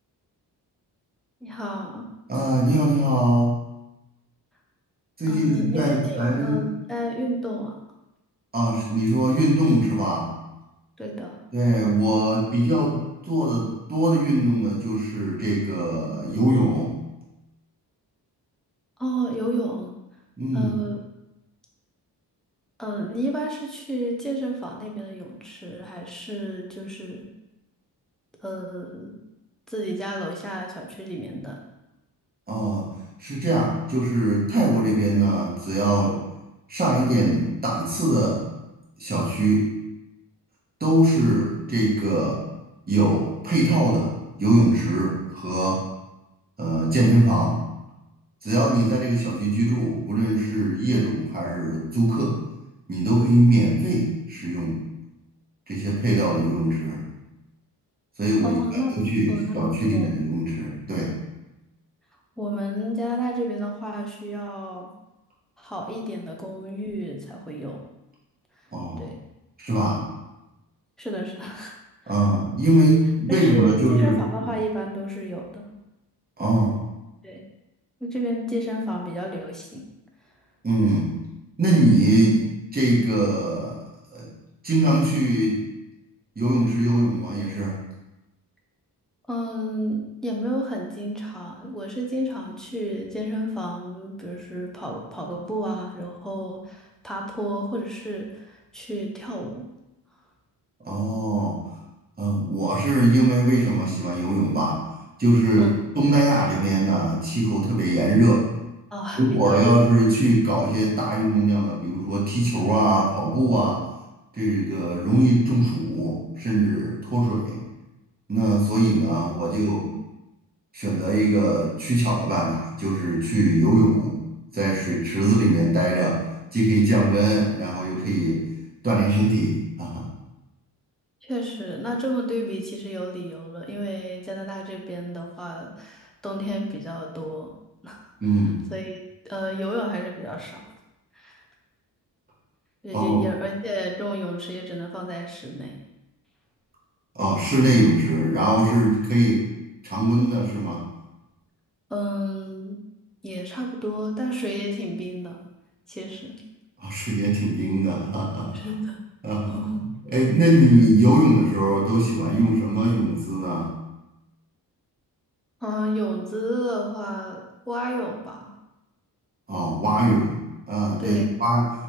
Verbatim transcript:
你好。啊，你好，你好，最近嗯，你最在近有没有谈在运动啊？啊，是你说运动是吧？对的。对，我比较做的多的运动呢，就是这个游泳。哦，游泳。嗯，呃，嗯，你一般是去健身房那边的泳池，还是就是呃自己家楼下小区里面的？哦，是这样，就是泰国这边呢，只要上一点档次的小区都是这个有配套的游泳池和呃健身房。只要你在这个小区居住，无论是业主还是租客，你都可以免费使用这些配套的游泳池。所以我一哦，般那不错，都去那小区里面不错。的游泳池。对，我们加拿大这边的话，需要好一点的公寓才会有。哦，对，是吧？是的，是的。啊，因为但为什么呢？是健身就是房的话，一般都是有的。哦，对，因为这边健身房比较流行。嗯，那你这个呃经常去游泳池游泳吗？也是。嗯，也没有很经常，我是经常去健身房，比如是跑跑个步啊，然后爬坡，或者是去跳舞。哦，呃，我是因为为什么喜欢游泳吧？就是嗯。东南亚这边呢，气候特别炎热。啊，如果比较。要是去搞一些大运动量的，比如说踢球啊、跑步啊，这个容易中暑，甚至脱水。那所以呢，我就选择一个取巧的办法，就是去游泳，在水池子里面待着，既可以降温，然后又可以锻炼身体啊。确实，那这么对比其实有理由了，因为加拿大这边的话，冬天比较多，嗯。所以呃游泳还是比较少，也也也，哦而且这种泳池也只能放在室内。哦，室内泳池，然后是可以常温的，是吗？嗯，也差不多，但水也挺冰的，其实。啊，水也挺冰的，哈哈。是的。啊，哎，那你游泳的时候都喜欢用什么泳姿呢？嗯，泳姿的话，蛙泳吧。哦，蛙泳，啊，对，对。蛙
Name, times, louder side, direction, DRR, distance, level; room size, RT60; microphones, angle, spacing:
voice 1, 1.4-2.1 5.3-7.8 11.0-11.4 19.0-19.9 20.5-21.0 22.8-27.3 28.4-29.2 29.7-31.6 49.3-49.6 58.4-58.9 59.3-59.6 59.9-60.1 62.4-64.9 65.6-67.8 69.0-69.2 69.7-70.0 71.0-71.7 72.0-72.1 73.3-75.8 77.2-77.4 78.0-79.8 89.3-99.7 105.6-105.9 108.9-109.8 119.4-120.0 131.2-137.5 137.8-138.0 138.4-140.7 141.1-141.4 142.8-145.8 151.9-152.8 153.2-155.4 155.9-156.4 158.5-159.0 159.4-159.8 165.6-168.5 171.0-171.3, equal, ahead, -1 dB, 0.4 m, -31 dB
voice 2, 2.3-3.6 5.2-6.6 8.5-10.4 11.5-13.0 13.3-16.9 20.4-20.7 32.5-32.9 33.2-36.2 36.7-38.4 39.0-39.7 40.8-42.4 42.9-44.1 44.4-45.8 46.6-47.6 48.4-52.4 52.9-54.8 55.7-57.0 58.2-58.6 59.0-61.2 68.7-69.0 69.6-70.0 72.1-74.2 76.4-76.8 80.6-81.2 81.6-83.8 84.1-84.3 84.6-85.6 86.4-87.9 100.8-101.7 102.2-104.8 105.2-108.5 109.2-113.8 114.3-117.6 118.3-119.8 120.7-124.2 124.5-126.2 126.5-128.4 128.8-130.1 138.2-138.6 142.9-143.2 147.1-149.4 149.8-150.9 156.8-158.6 159.2-159.6 160.1-163.8 169.5-171.7, right 1 dB, 20° right, -5 dB, 1.0 m, -21 dB
4.1 x 3.0 x 3.1 m, 0.96 s
wide cardioid pair, 170°, 41 cm